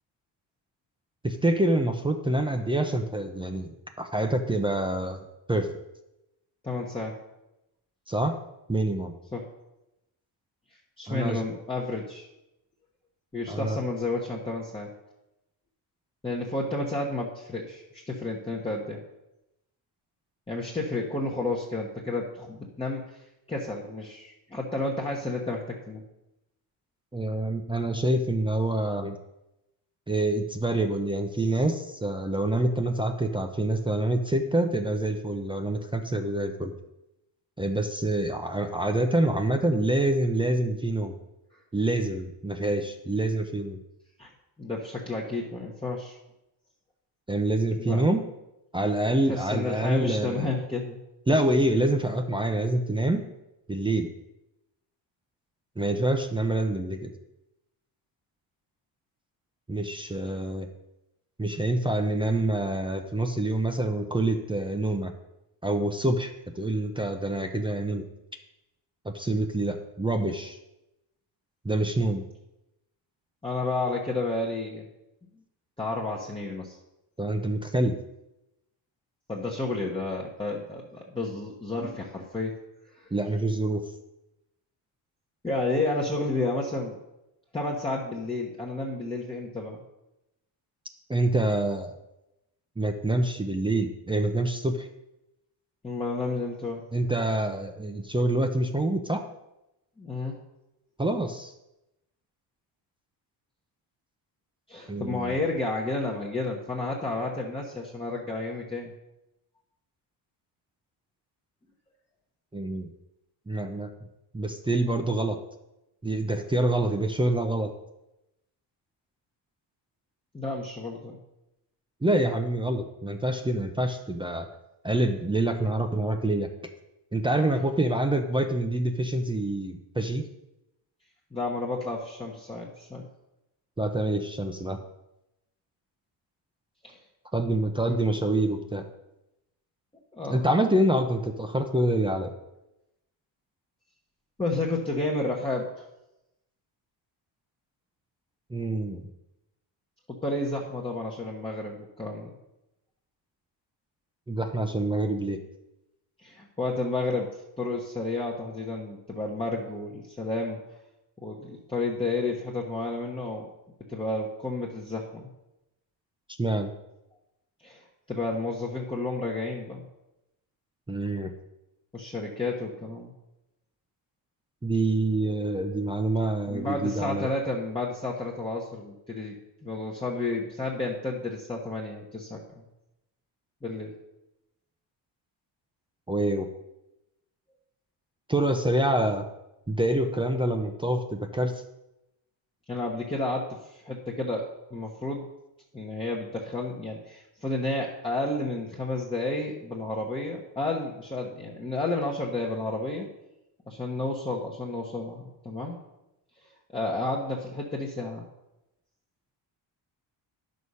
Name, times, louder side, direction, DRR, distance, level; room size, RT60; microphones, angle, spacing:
voice 1, 1.2-3.7 4.0-5.7 8.1-8.3 8.7-9.1 11.1-11.4 13.5-13.8 27.1-29.2 30.1-36.7 37.6-41.2 41.7-43.8 47.3-48.2 48.7-50.5 51.3-53.2 53.7-54.1 55.8-57.1 59.7-60.7 61.4-65.1 65.6-66.3 66.6-68.0 69.1-70.6 71.6-72.2 77.2-78.0 83.1-83.8 91.1-91.9 92.8-94.9 96.9-99.2 101.0-101.5 104.9-105.3 112.5-112.9 113.5-113.9 114.3-115.4 116.0-117.7 122.0-124.5 124.8-126.5 127.1-130.3 133.8-134.8 137.3-138.9 140.3-142.3 148.5-149.1 154.3-155.4 166.4-166.7 170.9-171.3 174.6-177.3 186.1-186.5 188.3-189.2 189.7-191.5, right 1 dB, 10° right, 5 dB, 0.7 m, -26 dB
voice 2, 6.6-7.2 9.3-9.5 11.0-12.3 13.3-14.9 16.2-19.0 20.5-23.0 23.5-26.0 44.2-44.3 44.6-46.2 47.8-48.0 49.3-51.0 73.4-74.9 75.8-76.8 79.3-82.5 82.9-83.1 85.4-87.0 87.5-89.8 95.8-96.8 100.0-100.4 104.7-108.9 120.3-121.2 131.3-133.0 136.8-137.0 137.9-138.1 140.1-140.4 144.4-145.9 150.1-152.3 156.2-160.6 161.2-163.5 163.9-165.3 167.6-169.9 171.9-173.1 176.5-179.3 179.6-182.6 183.6-183.9 192.7-195.3 195.7-203.1 203.7-205.8 206.7-208.3, left 2 dB, 10° left, -4 dB, 1.1 m, -31 dB
11.0 x 6.6 x 5.5 m, 0.90 s
cardioid pair, 145°, 47 cm